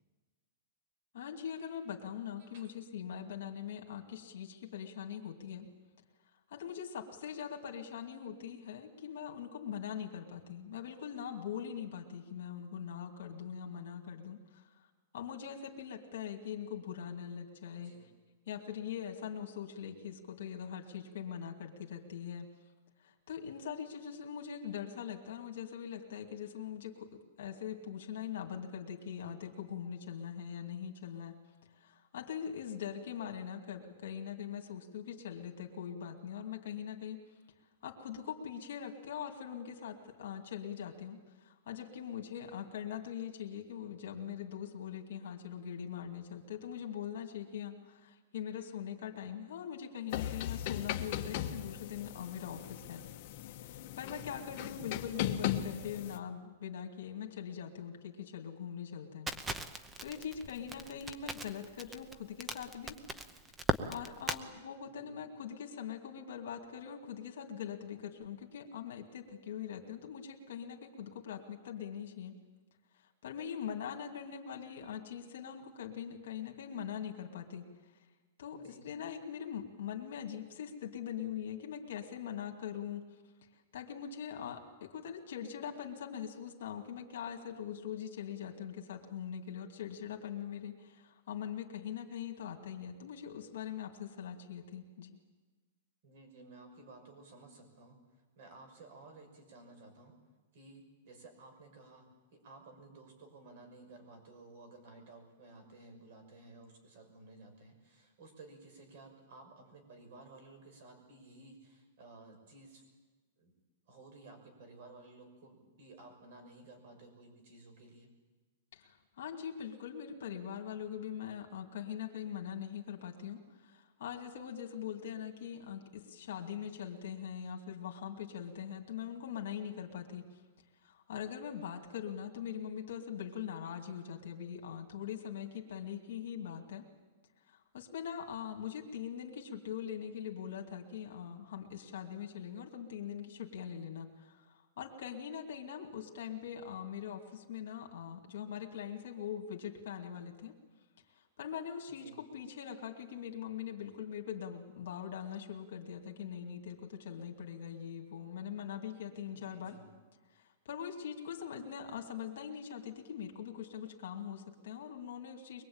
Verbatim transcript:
हाँ जी, अगर मैं बताऊँ ना कि मुझे सीमाएँ बनाने में अ, किस चीज़ की परेशानी होती है। हाँ, तो मुझे सबसे ज़्यादा परेशानी होती है कि मैं उनको मना नहीं कर पाती। मैं बिल्कुल ना बोल ही नहीं पाती कि मैं उनको ना कर दूँ या मना कर दूँ। अब मुझे ऐसा भी लगता है कि इनको बुरा ना लग जाए या फिर ये ऐसा ना सोच ले कि इसको तो ये तो हर चीज़ पे मना करती रहती है। तो इन सारी चीज़ों से मुझे एक डर सा लगता है और मुझे ऐसा भी लगता है कि जैसे वो मुझे खु ऐसे पूछना ही ना बंद कर दे कि अ, तेरे को घूमने चलना है या नहीं चलना है। हाँ, तो इस डर के मारे ना कब कहीं न कहीं मैं सोचती हूँ कि चल लेते हैं, कोई बात नहीं, और मैं कहीं न कहीं अ, खुद को पीछे रख के और फिर उनके साथ अ, चली जाती हूँ। और जबकि मुझे अ, करना तो यही चाहिए कि वो जब मेरे दोस्त बोले कि हाँ, चलो गेड़ी मारने चलते हैं, तो मुझे बोलना चाहिए कि हाँ, ये मेरा सोने का टाइम है और मुझे कहीं न कहीं यहाँ सोना भी होता है क्योंकि दूसरे दिन अ, मेरा ऑफ़िस है। पर मैं क्या करती हूँ, बिल्कुल मुँह बंद करके ना बिना किए मैं चली जाती हूँ उठ के कि चलो घूमने चलते हैं। तो ये चीज़ कहीं न कहीं मैं गलत कर रही हूँ खुद के साथ भी, और अ, वो होता है ना, मैं खुद के समय को भी बर्बाद कर रही हूँ और खुद के साथ गलत भी कर रही हूँ क्योंकि अब मैं इतनी थकी हुई रहती हूँ तो मुझे कहीं न कहीं खुद को प्राथमिकता देनी चाहिए। पर मैं ये मना ना करने वाली अ, चीज़ से ना उनको कभी न कहीं न कहीं मना नहीं कर पाती। तो जी, इसलिए ना एक मेरे म मन में अजीब-सी स्थिति बनी हुई है कि मैं कैसे मना करूँ ताकि मुझे अ, एक होता है ना चिड़चिड़ापन-सा महसूस ना हो कि मैं क्या ऐसे रोज़-रोज़ ही चली जाती हूँ उनके साथ घूमने के लिए, और चिड़चिड़ापन भी मेरे अ, मन में कहीं न कहीं तो आता ही है। तो मुझे उस बारे में आपसे सलाह चाहिए थी। जी। जी, जी, मैं आपकी बातों को समझ सकता हूँ। मैं आपसे और एक चीज़ जानना चाहता हूँ कि जैसे आपने कहा कि आप अपने दोस्तों को मना नहीं कर पाते हो, वो अगर नाइट आउट में आते हैं, बुलाते हैं और उसके साथ घूमने जाते हैं। उस तरीके से क्या आप अपने परिवार वालों के साथ भी यही अ, चीज़ हो रही है? आपके परिवार वाले लोग को भी आप मना नहीं कर पाते हो कोई भी चीज़ों के लिए? हाँ जी, बिल्कुल, मेरे परिवार वालों को भी मैं अ, कहीं न कहीं मना नहीं कर पाती हूँ। और जैसे वो जैसे बोलते हैं ना कि अ, इस शादी में चलते हैं या फिर वहाँ पे चलते हैं, तो मैं उनको मना ही नहीं कर पाती। और अगर मैं बात करूँ ना, तो मेरी मम्मी तो ऐसे बिल्कुल नाराज़ ही हो जाती है। अभी अ, थोड़े समय की पहले की ही बात है। उसमें ना अ, मुझे तीन दिन की छुट्टियों लेने के लिए बोला था कि अ, हम इस शादी में चलेंगे और तुम तीन दिन की छुट्टियाँ ले लेना। और कहीं न कहीं ना उस टाइम पे अ, मेरे ऑफ़िस में ना अ, जो हमारे क्लाइंट्स हैं वो विज़िट पे आने वाले थे। पर मैंने उस चीज़ जी, को पीछे रखा क्योंकि मेरी मम्मी ने बिल्कुल मेरे पे दबाव डालना शुरू कर दिया था कि नहीं, नहीं तेरे को तो चलना ही पड़ेगा, ये वो। मैंने मना भी किया तीन चार जी, बार। जी। पर वो इस चीज़ को समझना अ, समझना ही नहीं चाहती थी कि मेरे को भी कुछ ना कुछ काम हो सकता है, और उन्होंने उस चीज़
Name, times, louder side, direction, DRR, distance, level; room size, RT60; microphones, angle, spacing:
voice 1, 1.1-5.7 6.5-14.7 15.1-17.9 18.5-22.5 23.0-31.4 31.7-37.2 37.8-53.0 53.6-59.3 59.7-63.0 63.9-72.3 72.9-77.7 77.9-78.0 78.4-83.0 83.4-95.2 118.7-130.3 130.8-136.9 137.5-150.5 151.1-159.8 160.3-165.6, left 8 dB, 65° left, 2 dB, 2.5 m, -42 dB
voice 2, 2.4-2.7 17.8-18.0 54.5-54.8 60.6-60.9 64.8-65.1 78.5-78.8 96.0-98.0 98.4-100.1 100.5-102.1 102.3-112.8 113.4-113.5 113.9-118.1 151.9-152.1 159.3-159.9, right 2 dB, 45° right, 6 dB, 6.1 m, -55 dB
sound 1, 50.1-56.2, left 11 dB, 35° left, 1.4 m, -38 dB
Crackle, 59.3-64.4, right 2 dB, 10° right, 0.8 m, -38 dB
23.5 x 22.0 x 8.9 m, 1.3 s
supercardioid pair, 175°, 0 cm